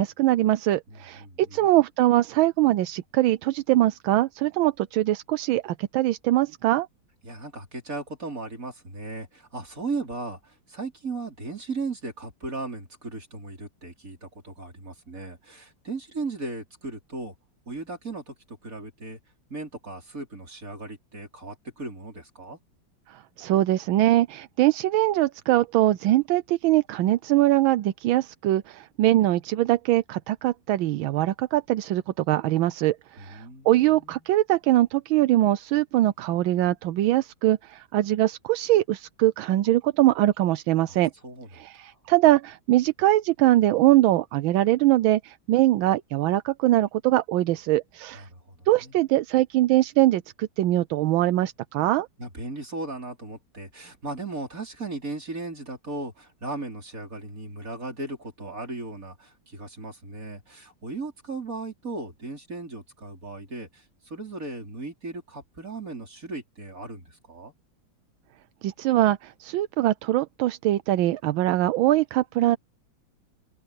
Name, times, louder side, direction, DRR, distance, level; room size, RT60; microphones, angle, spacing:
voice 1, 0.0-1.2 1.5-6.9 23.1-41.1 41.5-48.3 48.7-52.1 68.6-72.6, right 15 dB, 85° right, 1.5 m, -22 dB
voice 2, 0.9-1.5 7.2-17.4 17.7-19.2 19.5-22.6 33.2-34.2 40.9-41.5 41.8-41.9 48.1-49.0 52.2-67.5, right 3 dB, 40° right, 5.3 m, -37 dB
open air
omnidirectional pair, 2.1 m